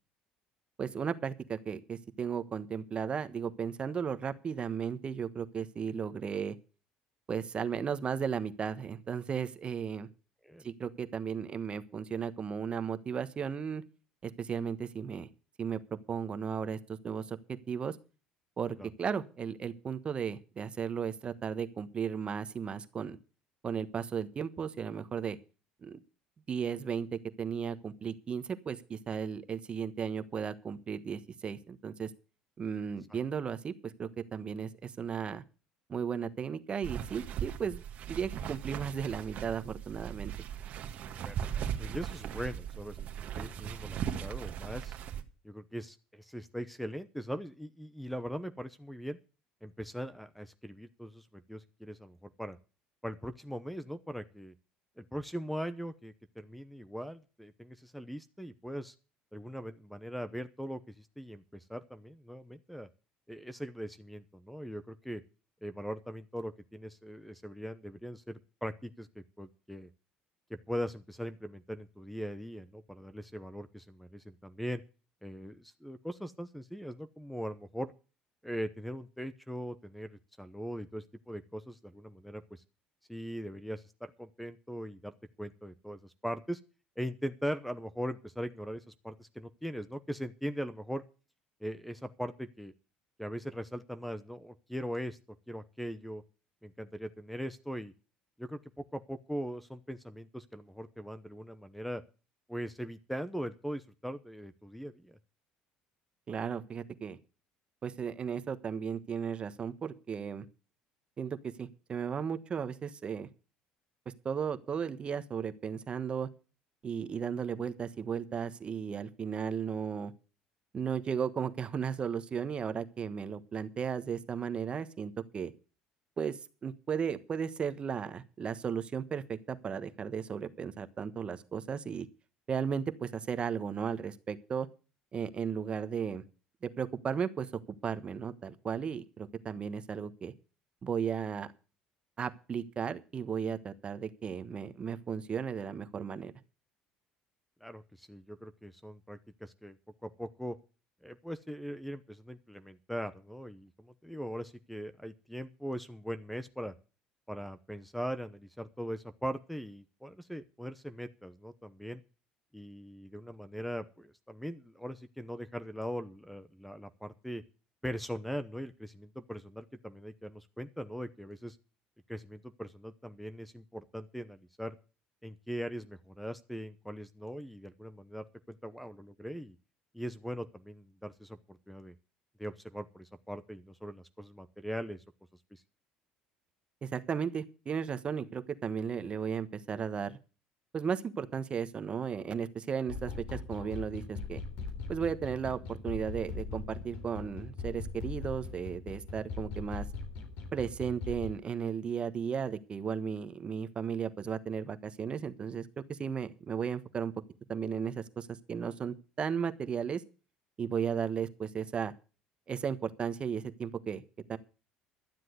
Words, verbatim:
Pues, una práctica que que sí tengo contemplada, digo, pensándolo rápidamente, yo creo que sí logré, pues, al menos más de la mitad. Entonces, eh, Eh, sí creo que también, eh, me funciona como una motivación, especialmente si me si me propongo, ¿no?, ahora estos nuevos objetivos, porque claro, claro, el el punto de de hacerlo es tratar de cumplir más y más con con el paso del tiempo. Si a lo mejor de, mm, diez, veinte que tenía, cumplí quince, pues quizá el el siguiente año pueda cumplir dieciséis. Entonces, mm, exacto. viéndolo así, pues creo que también es es una muy buena técnica y sí, sí, pues diría que cumplí más de la mitad afortunadamente. Bueno, y eso es bueno, ¿sabes? El cumplir mínimo la mitad o más, yo creo que es, es está excelente, ¿sabes? Y, y, y la verdad me parece muy bien empezar a, a escribir todos esos objetivos que quieres a lo mejor para, para el próximo mes, ¿no? Para que el próximo año que, que termine igual, te- tengas esa lista y puedas de alguna ve- manera ver todo lo que hiciste y empezar también nuevamente a, e- ese agradecimiento, ¿no? Y yo creo que eh, valorar también todo lo que tienes eh, eh, se deberían, deberían ser prácticas que, pu- que que puedas empezar a implementar en tu día a día, ¿no? Para darle ese valor que se merecen también. Eh, s- cosas tan sencillas, ¿no? Como a lo mejor eh, tener un techo, tener salud y todo ese tipo de cosas, de alguna manera, pues sí, deberías estar contento y darte cuenta de todas esas partes e intentar a lo mejor empezar a ignorar esas partes que no tienes, ¿no? Que se entiende a lo mejor eh, esa parte que, que a veces resalta más, ¿no? O quiero esto, quiero aquello, me encantaría tener esto y yo creo que poco a poco son pensamientos que a lo mejor te van de alguna manera, pues, evitando del todo disfrutar de de tu día a día. Claro, fíjate que, pues, eh, en eso también tienes razón, porque siento que sí, se me va mucho a veces, eh, pues, todo todo el día sobrepensando y y dándole vueltas y vueltas, y al final no no llegó como que a una solución, y ahora que me lo planteas de esta manera, siento que, pues, mm, puede puede ser la la solución perfecta para dejar de sobrepensar tanto las cosas y realmente, pues, hacer algo, ¿no?, al respecto, eh, en lugar de de preocuparme, pues, ocuparme, ¿no?, tal cual, y creo que también es algo que voy a aplicar y voy a tratar de que me me funcione de la mejor manera. Claro que sí, yo creo que son prácticas que poco a poco eh, puedes ir, ir empezando a implementar, ¿no? Y como te digo, ahora sí que hay tiempo, es un buen mes para, para pensar, analizar toda esa parte y ponerse, ponerse metas, ¿no? También, y de una manera, pues también, ahora sí que no dejar de lado la, la- la parte personal, ¿no? Y el crecimiento personal que también hay que darnos cuenta, ¿no? De que a veces el crecimiento personal también es importante analizar en qué áreas mejoraste, en cuáles no, y de alguna manera darte cuenta, wow, lo logré, y, y es bueno también darse esa oportunidad de, de observar por esa parte y no solo en las cosas materiales o cosas físicas. Exactamente, tienes razón y creo que también le, le voy a empezar a dar pues más importancia a eso, ¿no? Eh, en especial en estas fechas, como bien lo dices, que pues voy a tener la oportunidad de, de compartir con seres queridos, de, de estar como que más presente en, en el día a día, de que igual mi, mi familia pues va a tener vacaciones, entonces creo que sí me, me voy a enfocar un poquito también en esas cosas que no son tan materiales y voy a darles pues esa, esa importancia y ese tiempo que, que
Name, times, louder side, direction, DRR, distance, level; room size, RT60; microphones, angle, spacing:
voice 1, 0.8-6.6 7.3-10.1 10.6-13.8 14.2-15.3 15.6-17.4 17.7-18.0 18.6-23.2 23.6-25.4 25.8-26.0 26.5-32.1 32.6-35.4 35.9-37.8 38.1-40.3 106.3-107.2 107.8-110.5 111.2-113.3 114.2-116.3 116.8-120.1 120.7-125.5 126.2-132.1 132.5-134.7 135.1-136.2 136.6-137.5 137.8-140.3 140.8-141.5 142.2-146.3 186.8-190.2 190.7-194.4 194.9-199.9 200.5-207.1 207.5-210.0 210.6-211.9 212.5-214.0 214.3-214.4, right 7 dB, 35° right, 11 dB, 1.2 m, -35 dB
sound 1, 36.8-45.2, right 9 dB, 55° right, 1.7 m, -38 dB
voice 2, 41.2-45.0 45.4-49.2 49.6-52.6 53.0-54.5 55.0-58.9 59.3-62.9 63.3-65.2 65.6-69.9 70.5-74.8 75.2-77.9 78.4-82.6 83.1-86.6 87.0-91.0 91.6-92.7 93.2-95.2 95.5-96.2 96.6-97.9 98.4-102.0 102.5-105.2 147.6-149.8 150.0-150.6 151.0-156.7 157.3-162.0 162.5-167.4 167.8-171.6 172.1-174.8 175.2-179.5 179.9-181.9 182.4-185.0 185.5-185.6, equal, ahead, 12 dB, 0.8 m, -40 dB
sound 2, 192.9-201.3, left 4 dB, 80° left, 3.8 m, -40 dB
12.5 x 7.5 x 8.1 m, 0.35 s
supercardioid pair, 95°, 3 cm